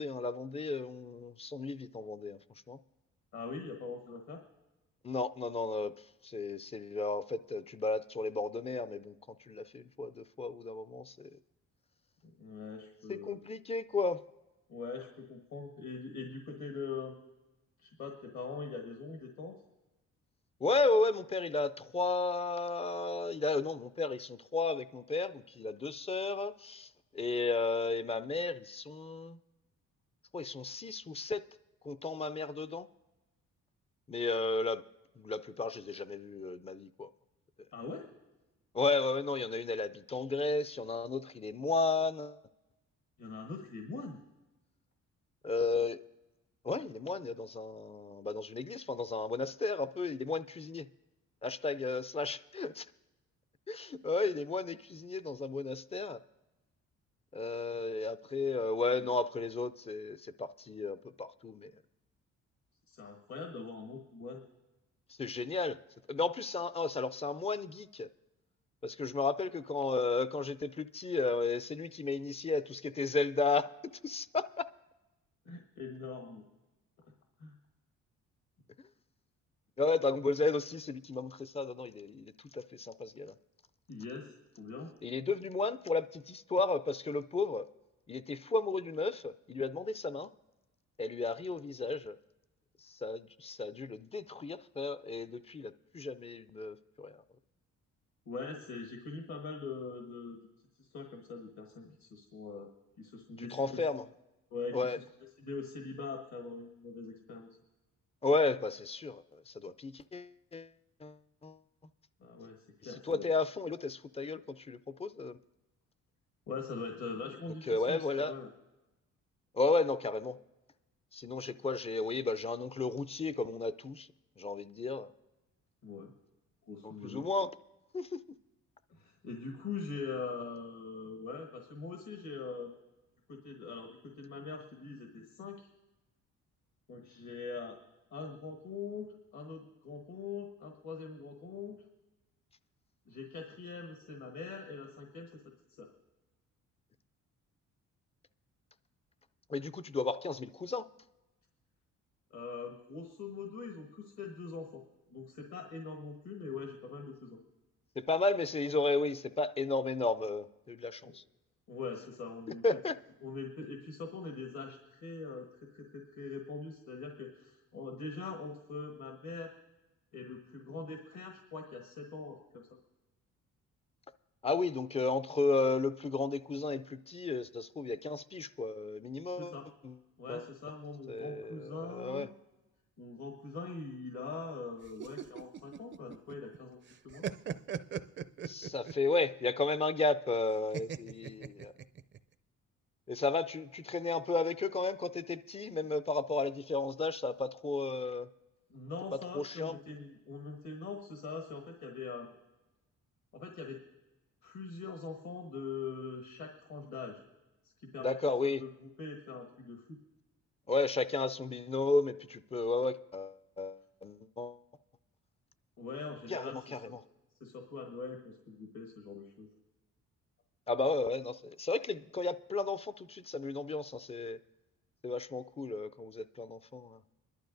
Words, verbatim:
Tu sais, hein, la Vendée, euh, on s'ennuie vite en Vendée, hein, franchement. Ah oui, il n'y a pas grand-chose à faire. Non, non, non, euh, pff, c'est, c'est, euh, en fait, euh, tu te balades sur les bords de mer, mais bon, quand tu l'as fait une fois, deux fois, au bout d'un moment, c'est, Ouais, je c'est peux, compliqué, quoi. ouais, je peux comprendre. Et, et du côté de, je sais pas, de tes parents, il y a des oncles, des tantes? Ouais, ouais, ouais, mon père, il a trois, il a, euh, non, mon père, ils sont trois avec mon père, donc il a deux sœurs, et, euh, et ma mère, ils sont, je crois, ils sont six ou sept, comptant ma mère dedans. Mais euh, la, la plupart, je les ai jamais vus euh, de ma vie, quoi. Ah ouais? Ouais, ouais, ouais, non, il y en a une, elle habite en Grèce, il y en a un autre, il est moine. Il y en a un autre, il est moine. Euh, ouais, il est moine dans un, bah, dans une église, enfin dans un monastère un peu, il est moine cuisinier. Hashtag euh, slash. Ouais, il est moine et cuisinier dans un monastère. Euh, et après, euh, ouais, non, après les autres, c'est c'est parti un peu partout, mais C'est incroyable d'avoir un oncle moine. c'est génial. C'est- Mais en plus, c'est un, oh, c'est- alors c'est un moine geek. Parce que je me rappelle que quand, euh, quand j'étais plus petit, euh, c'est lui qui m'a initié à tout ce qui était Zelda, tout ça. Énorme. Ouais, Dragon Ball Z aussi, c'est lui qui m'a montré ça. Non, non, il est, il est tout à fait sympa ce gars-là. Yes, trop bien. Et il est devenu moine pour la petite histoire, parce que le pauvre, il était fou amoureux d'une meuf, il lui a demandé sa main, elle lui a ri au visage, ça, a dû- ça a dû le détruire, frère, et depuis, il a plus jamais eu de meuf, plus rien. Ouais, c'est, j'ai connu pas mal de, de- de petites histoires comme ça de personnes qui se sont, euh, qui se sont Tu te décidées au, renfermes. ouais, qui se Ouais, sont décidées au célibat après avoir eu une mauvaise expérience. ouais, bah c'est sûr, ça doit piquer. Ah ouais, c'est clair, Si ça toi doit t'es à fond et l'autre elle se fout de ta gueule quand tu lui proposes. euh, Ouais, ça doit être euh, vachement Donc euh, ouais, difficile, c'est voilà. vrai. Ouais, ouais, non, carrément. Sinon j'ai quoi? J'ai, oui, bah j'ai un oncle routier comme on a tous, j'ai envie de dire. Ouais, grosso Donc plus ou modo. moins. Et du coup, j'ai, euh, ouais, parce que moi aussi, j'ai, euh, du côté de, alors du côté de ma mère, je te dis, ils étaient cinq. Donc j'ai euh, un grand-oncle, un autre grand-oncle, un troisième grand-oncle. J'ai quatrième, c'est ma mère, et la cinquième, c'est sa petite sœur. Mais du coup tu dois avoir quinze mille cousins. Euh, grosso modo, ils ont tous fait deux enfants. Donc c'est pas énorme non plus, mais ouais, j'ai pas mal de cousins. C'est pas mal, mais c'est, ils auraient, oui, c'est pas énorme, énorme. euh, T'as eu de la chance. Ouais, c'est ça. On est une petite, on est une pe- et puis surtout, on est des âges très, euh, très, très, très, très répandus. C'est-à-dire que on- déjà, entre ma mère et le plus grand des frères, je crois qu'il y a sept ans, un truc comme ça. Ah oui, donc euh, entre euh, le plus grand des cousins et le plus petit, euh, ça se trouve, il y a quinze piges, quoi, euh, C'est minimum. ça. Ouais, c'est ça. Moi, mon C'est, grand euh, cousin, ouais. mon grand cousin, il, il a euh, ouais, cinq ans, quoi. Donc, ouais, il a quinze ans de plus que moi. Ça fait, ouais, il y a quand même un gap. euh, et, et ça va, tu, tu traînais un peu avec eux quand même quand t'étais petit, même euh, par rapport à la différence d'âge, ça va pas trop, euh, c'est Non, pas ça va, trop parce qu'on chiant. était, on était, non, parce que ça va, c'est en fait, il y avait, euh, en fait, il y avait plusieurs enfants de chaque tranche d'âge, ce qui permettait de D'accord, se oui. regrouper et de faire un truc de fou. Ouais, chacun a son binôme, et puis tu peux, ouais, ouais, carrément, Ouais, en général, carrément, c'est sur- carrément. c'est surtout à Noël qu'on se regroupait, ce genre de choses. Ah bah ouais, ouais, non, c'est c'est vrai que les- quand il y a plein d'enfants tout de suite, ça met une ambiance, hein, c'est c'est vachement cool euh, quand vous êtes plein d'enfants, hein.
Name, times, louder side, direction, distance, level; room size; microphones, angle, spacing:
voice 1, 0.0-2.4 2.7-2.8 5.0-5.9 6.2-9.1 9.5-11.3 13.1-14.2 20.6-26.9 27.1-29.4 30.3-31.4 31.8-32.9 34.1-34.8 35.2-37.1 38.7-42.4 45.4-46.0 46.6-50.9 51.4-52.9 53.7-56.2 57.3-61.7 65.2-65.8 66.1-68.1 68.8-73.7 74.0-74.7 79.8-83.3 85.0-87.7 88.1-90.3 91.0-92.2 92.8-97.2 103.5-104.1 104.7-105.0 108.2-110.7 111.0-111.2 111.4-111.6 112.8-115.4 117.7-118.3 119.5-120.4 121.1-124.1 124.4-125.1 126.8-127.5 127.9-128.2 149.5-150.9 158.0-161.2 162.6-163.0 174.4-179.6 179.8-180.0 180.3-180.5 181.1-182.3 188.4-191.7 193.1-198.3 199.3-199.8 208.0-208.6 210.7-214.6 216.3-217.0 220.7-224.4 225.0-227.0, left 3 dB, 20° left, 0.4 m, -33 dB
voice 2, 3.3-4.4 12.2-13.4 14.7-17.2 17.8-19.5 37.7-38.1 43.2-44.2 59.0-59.1 62.9-64.4 75.4-76.4 77.4-77.5 83.9-84.9 98.3-100.4 100.8-102.7 103.0-103.8 104.5-105.0 105.4-107.5 112.2-113.2 116.5-118.5 125.8-126.1 126.7-127.3 129.0-132.7 133.3-135.7 136.9-137.8 138.1-141.8 143.1-145.4 145.8-145.9 152.3-154.8 155.1-157.4 161.0-161.1 161.7-162.6 163.2-169.5 170.1-172.7 179.4-179.6 180.2-182.3 183.0-186.8 187.0-187.2 198.7-202.3 203.3-203.8 204.4-207.2 207.8-208.2 208.4-210.0 215.8-217.0 217.4-219.5, left 4 dB, 65° left, 1.4 m, -43 dB
sound 1, 184.8-186.6 186.9-189.1 190.7-192.2, right 8 dB, 40° right, 0.4 m, -39 dB
23.5 x 11.5 x 2.6 m
cardioid pair, 90°, 30 cm